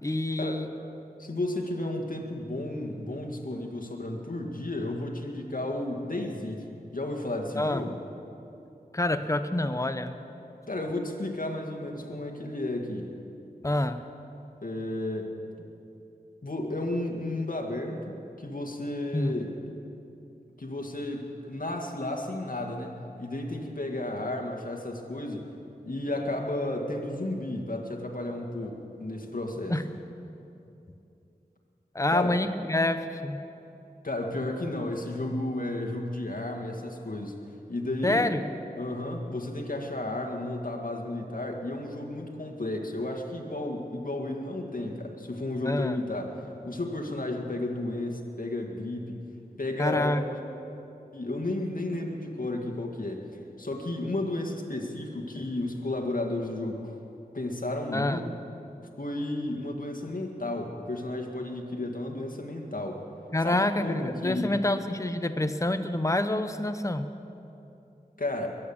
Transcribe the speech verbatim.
E se você tiver um tempo bom, bom disponível sobrando por dia, eu vou te indicar o DayZ. Já ouviu falar desse jogo? Ah, cara, pior que não, olha. Cara, eu vou te explicar mais ou menos como é que ele é aqui. Ah, É, vo- é um, um mundo aberto que hum, você que você nasce lá sem nada, né? E daí tem que pegar arma, achar essas coisas e acaba tendo zumbi para te atrapalhar um pouco nesse processo. ah, Cara, Minecraft. cara, pior que não, esse jogo é jogo de arma e essas coisas. E Sério? daí, aham, você tem que achar arma, montar a base militar e é um jogo muito complexo. Eu acho que igual igual ele não tem, cara. Se for um jogo tão Ah, militar, o seu personagem pega doença, pega gripe, pega. caraca. E eu nem, nem lembro de cor aqui qual que é. Só que uma doença específica que os colaboradores do jogo pensaram muito Ah, foi uma doença mental. O personagem pode adquirir até uma doença mental. Sabe caraca, cara. Doença mental no que, sentido de depressão e tudo mais ou alucinação? cara,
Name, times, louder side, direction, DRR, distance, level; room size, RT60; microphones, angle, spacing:
voice 1, 0.0-0.7 7.6-7.9 8.9-10.2 13.6-14.0 19.1-19.3 29.7-29.8 31.9-33.4 38.0-38.4 45.6-46.0 49.8-50.2 57.9-58.3 63.3-67.1, left 1 dB, 20° left, 9 dB, 0.8 m, -27 dB
voice 2, 1.2-6.7 6.9-7.9 10.7-13.1 14.6-15.3 16.4-19.5 20.6-22.9 23.2-25.5 25.9-29.8 32.1-32.3 34.0-37.3 37.7-38.3 38.8-46.3 46.6-49.2 49.6-50.4 51.1-53.2 53.6-57.0 57.3-58.2 59.0-63.0 63.4-64.5 68.2-68.6, left 1 dB, 60° left, 1 dB, 1.9 m, -33 dB
22.0 x 8.7 x 7.2 m, 2.8 s
wide cardioid pair, 55°, 16 cm